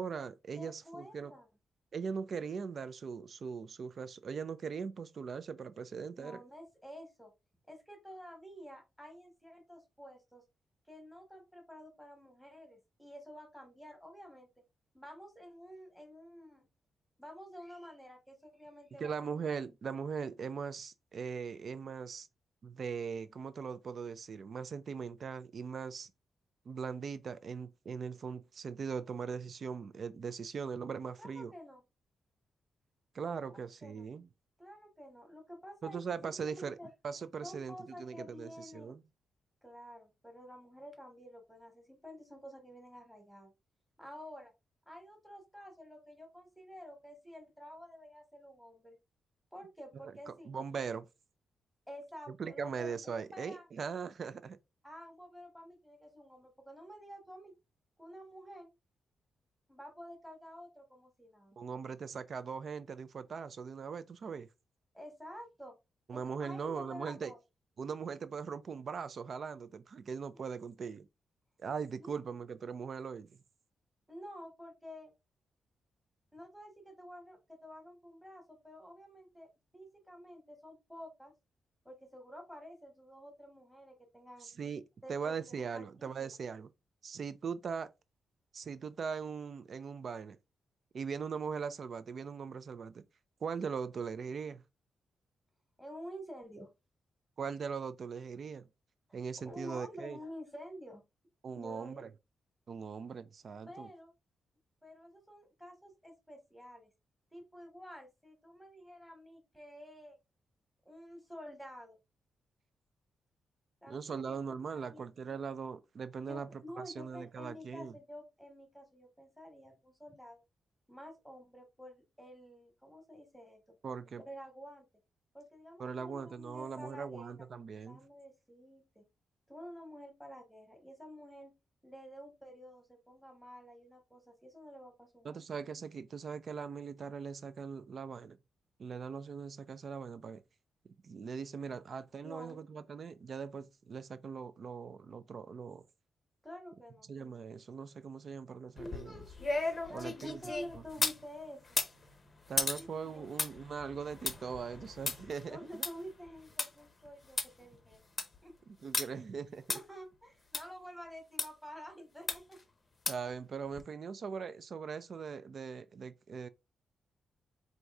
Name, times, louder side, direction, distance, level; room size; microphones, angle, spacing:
voice 1, 0.0-1.3 1.9-6.4 19.0-22.3 22.6-26.1 26.7-31.5 33.1-34.3 35.8-36.8 37.0-39.0 50.3-51.1 52.3-54.6 61.6-64.5 66.1-67.3 67.8-71.1 71.6-73.4 84.4-84.8 85.1-86.7 87.0-87.9 88.5-90.4 90.9-93.0 93.4-94.6 97.4-98.7 99.1-100.2 101.4-102.1 102.7-103.9 113.9-116.5 116.8-117.9 123.8-124.2 125.8-128.0 135.2-138.4 138.8-140.4 141.0-145.8 147.1-149.3 149.9-150.4 150.7-150.8 152.5-155.9 158.7-159.6 163.1-166.5, right 6 dB, 45° right, 0.4 m, -40 dB
voice 2, 0.6-1.5 6.2-7.3 7.7-10.4 10.9-14.5 14.9-16.7 17.2-19.4 31.2-31.8 33.8-34.1 34.6-36.9 37.4-39.0 39.6-43.5 44.0-44.5 44.9-49.0 49.5-50.6 51.9-53.7 54.8-57.5 58.0-58.7 59.7-61.6 64.9-65.7 66.1-67.4 70.3-70.4 72.0-72.2 74.1-75.1 76.3-81.3 81.8-84.5 85.0-85.8 86.2-86.3 95.8-96.7 99.4-101.0 101.5-102.1 103.7-104.1 104.8-106.9 107.3-110.2 110.8-112.0 113.8-114.4 114.7-115.0 116.2-120.4 120.9-123.6 124.2-124.9 125.3-127.3 127.8-129.1 129.5-131.5 131.8-135.5 142.2-142.6 146.4-147.1 149.9-151.6 152.8-153.2 155.5-158.0 158.4-158.5 159.1-159.2 159.7-162.6, equal, ahead, 1.3 m, -50 dB
sound 1, 148.8-151.2 151.6-156.7 157.0-157.1 157.4-157.5 157.9-158.4 158.9-159.0 159.7-159.8 160.5-160.6 161.4-161.5 162.3-162.6 163.0-163.3 163.7-163.8, left 3 dB, 25° left, 0.7 m, -36 dB
4.6 x 2.7 x 3.4 m
wide cardioid pair, 165°, 0 cm